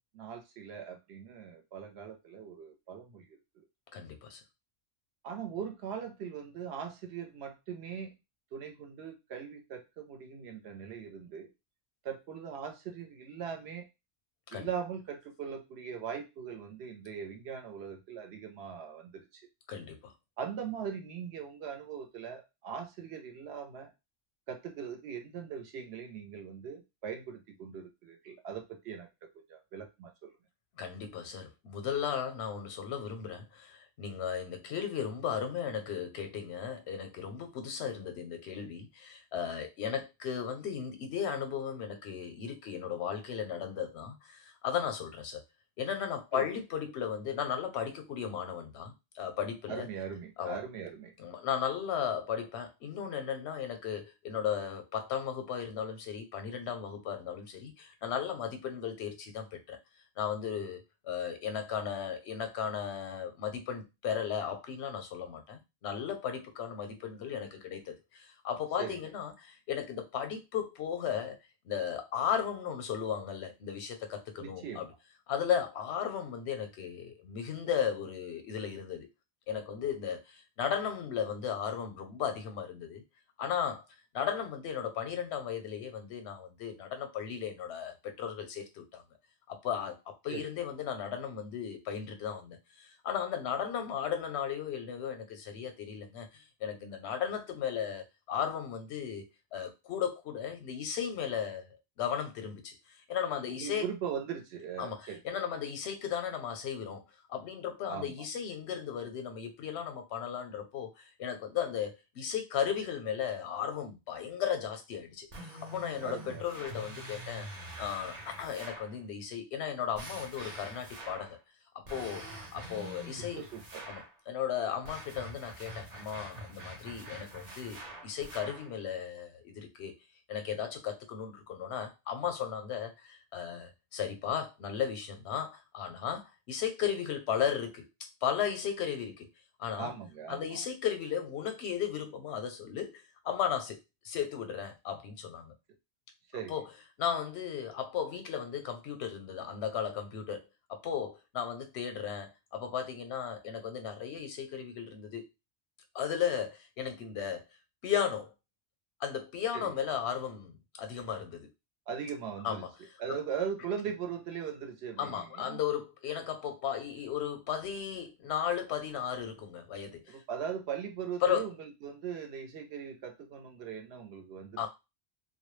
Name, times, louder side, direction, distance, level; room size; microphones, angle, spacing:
voice 1, 0.1-3.4 5.2-8.1 8.5-11.5 12.0-13.9 14.5-19.4 20.4-23.9 24.5-29.1 29.5-30.3 46.3-46.5 49.7-51.1 68.8-69.0 74.4-74.9 90.3-90.5 103.5-105.2 107.9-108.1 116.0-116.4 123.2-123.9 139.8-140.6 146.3-146.5 159.5-159.7 161.9-162.6 163.0-165.6 170.1-174.7, right 7 dB, 75° right, 0.9 m, -40 dB
voice 2, 3.9-4.4 14.5-14.7 19.7-20.1 30.8-45.4 45.8-49.9 50.4-50.6 51.2-59.8 60.2-71.4 71.7-74.9 75.3-79.1 79.5-83.0 83.4-83.9 84.1-89.0 89.5-99.3 99.5-101.7 102.0-102.7 103.1-103.8 104.8-107.0 107.3-117.5 117.8-121.4 121.7-122.2 122.5-123.4 123.9-129.9 130.3-137.9 138.2-139.3 139.6-139.9 140.3-143.8 144.0-145.5 146.3-146.7 147.0-150.4 150.7-155.2 155.9-157.4 157.8-158.3 159.0-161.5 162.4-162.7 163.1-163.2 165.0-170.2 171.2-171.5 174.6-174.7, left 8 dB, 85° left, 0.9 m, -35 dB
sound 1, 115.3-119.0 119.9-121.4 121.9-124.1 124.8-128.7, right 1 dB, 50° right, 0.8 m, -45 dB
2.2 x 2.0 x 3.0 m
omnidirectional pair, 1.1 m